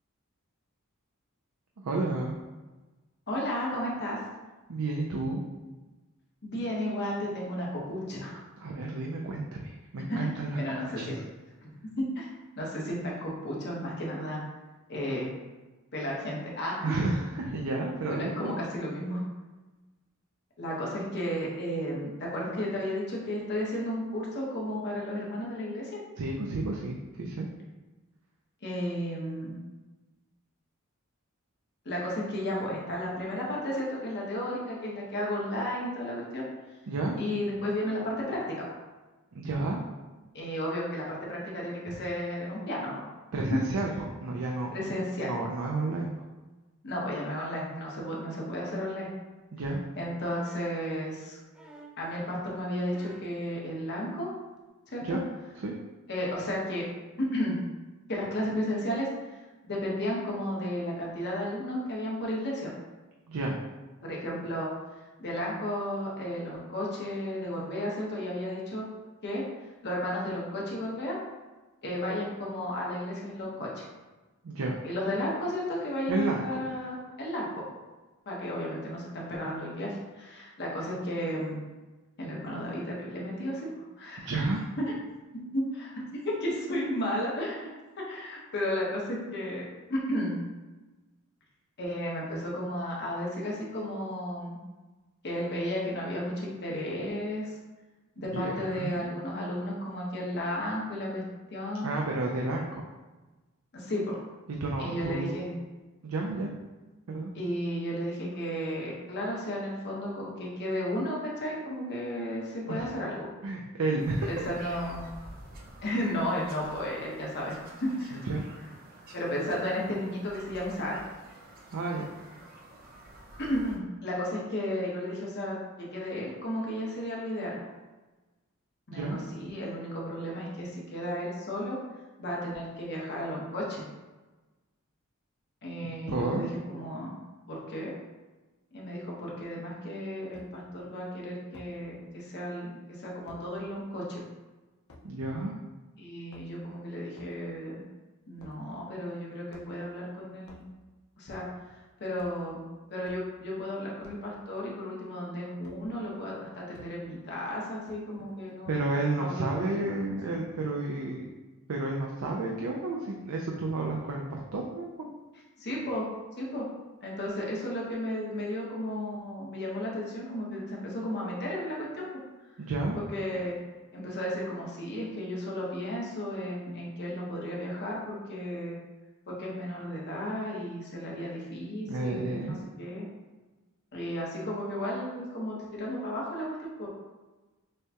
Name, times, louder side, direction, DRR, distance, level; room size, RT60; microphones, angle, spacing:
voice 1, 1.8-2.3 4.7-5.4 8.6-10.6 11.0-11.1 16.8-18.5 26.2-27.5 36.9-37.2 39.3-39.8 43.3-44.7 45.2-46.1 49.5-49.8 55.0-55.2 55.6-55.7 63.3-63.6 74.4-74.8 76.1-76.4 84.2-84.7 98.3-99.1 101.8-102.8 104.6-105.3 106.0-106.5 107.1-107.3 112.7-112.8 113.4-114.3 118.1-118.4 121.7-122.1 128.9-129.2 136.1-136.5 145.0-145.5 158.7-161.3 161.7-165.1 172.6-173.0 181.9-182.5, right 2 dB, 80° right, -1 dB, 0.5 m, -31 dB
voice 2, 3.3-4.2 6.4-8.4 10.1-10.3 10.6-11.2 11.6-11.9 12.1-14.4 14.9-15.3 15.9-16.8 18.1-19.2 20.6-26.0 28.6-29.6 31.8-36.5 37.2-38.7 40.3-43.0 43.3-43.4 44.7-45.3 46.8-49.1 50.0-51.4 52.0-54.3 54.9-55.2 56.1-56.8 57.2-57.6 58.1-62.7 64.0-64.7 65.2-68.8 69.2-69.4 69.8-71.2 71.8-73.9 74.8-77.8 78.3-81.6 82.2-83.7 84.0-84.4 84.9-85.0 85.3-85.9 86.2-87.6 88.1-89.6 89.9-90.4 91.8-94.6 95.2-97.6 98.2-101.2 101.5-101.9 103.7-104.2 104.8-105.5 107.3-113.3 114.3-115.0 115.8-117.5 117.8-118.2 119.1-121.1 123.4-127.6 128.9-131.8 132.2-133.9 135.6-137.2 137.5-137.9 138.7-144.2 146.0-147.8 148.3-150.6 151.2-152.6 152.9-160.2 165.6-166.1 166.4-166.6 167.0-172.0 172.9-173.6 173.9-178.8 179.3-183.1 183.9-186.9, equal, 55° left, -4 dB, 1.1 m, -33 dB
sound 1, 50.2-50.7 51.5-52.1 52.8-53.4 54.6-54.7, right 1 dB, 5° right, 0.4 m, -51 dB
Bird vocalization bird call bird song, 114.0-123.8, right 1 dB, 45° right, 0.7 m, -49 dB
sound 2, 140.3-140.5 141.5-141.7 143.3-143.4 144.9-145.1 146.1-146.7 147.1-147.4 148.4-148.6 149.5-149.9 150.4-150.7 151.2-151.7 152.1-152.4 153.0-153.3 154.0-154.3 155.6-155.8 156.7-156.9 157.8-158.2, left 1 dB, 80° left, 0.8 m, -52 dB
6.5 x 2.3 x 2.8 m, 1.2 s
head